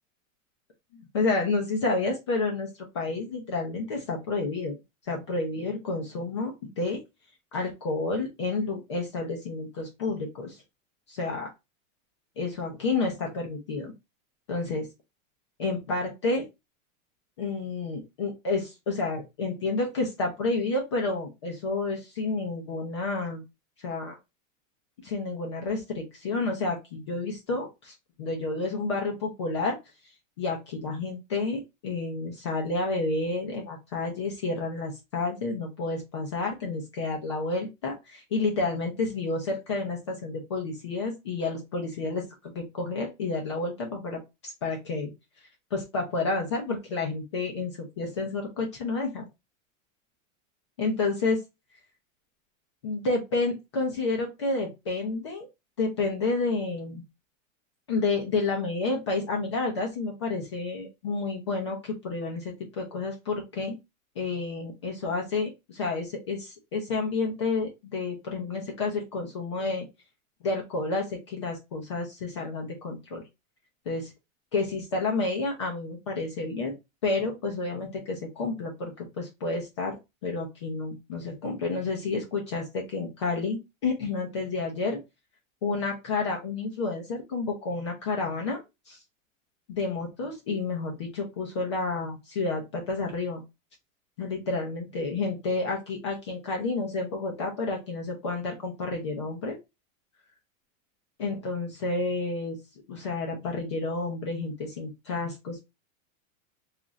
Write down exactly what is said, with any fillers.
O sea, no sé si sabías, pero en nuestro país literalmente está prohibido. O sea, prohibido el consumo de alcohol en lu- establecimientos públicos. O sea, eso aquí no está permitido. Entonces, en parte, mm, mm, es, o sea, entiendo que está prohibido, pero eso es sin ninguna, o sea, sin ninguna restricción. O sea, aquí yo he visto, pues, donde yo vivo es un barrio popular y aquí la gente eh, sale a beber en la calle, cierran las calles, no puedes pasar, tenés que dar la vuelta y literalmente vivo cerca de una estación de policías y a los policías les toca que coger y dar la vuelta pa- para, pues, para que, pues para poder avanzar porque la gente en su fiesta, en su recocha no deja. Entonces, depen- considero que depende, depende de de, de la medida del país. A mí la verdad sí me parece muy bueno que prohíban ese tipo de cosas porque eh, eso hace, o sea, ese, es, ese ambiente de, por ejemplo, en este caso, el consumo de, de alcohol hace que las cosas se salgan de control. Entonces, que exista la medida, a mí me parece bien, pero pues obviamente que se cumpla, porque pues puede estar, pero aquí no, no se cumple. No sé si escuchaste que en Cali, antes de ayer, una cara, un influencer convocó una caravana de motos y, mejor dicho, puso la ciudad patas arriba. Literalmente, gente aquí, aquí en Cali, no sé en Bogotá, pero aquí no se puede andar con parrillero hombre. Entonces, o sea, era parrillero hombre, gente sin cascos.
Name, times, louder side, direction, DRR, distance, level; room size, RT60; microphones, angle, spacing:
voice 1, 0.9-2.7 2.9-4.8 5.1-7.0 7.5-10.6 11.1-11.5 12.4-13.9 14.5-14.9 15.6-16.5 17.4-23.4 23.8-24.1 25.0-29.8 30.4-42.3 42.5-45.1 45.7-49.3 50.8-51.4 52.8-55.5 55.8-57.0 57.9-63.8 64.2-69.9 70.4-73.2 73.9-74.1 74.5-76.7 77.0-80.0 80.2-85.0 85.6-89.0 89.7-93.4 94.2-99.6 101.2-102.6 102.9-105.6, left 3 dB, 25° left, 0 dB, 0.3 m, -30 dB
3.0 x 2.4 x 3.7 m, 0.23 s
supercardioid pair, 170°, 40 cm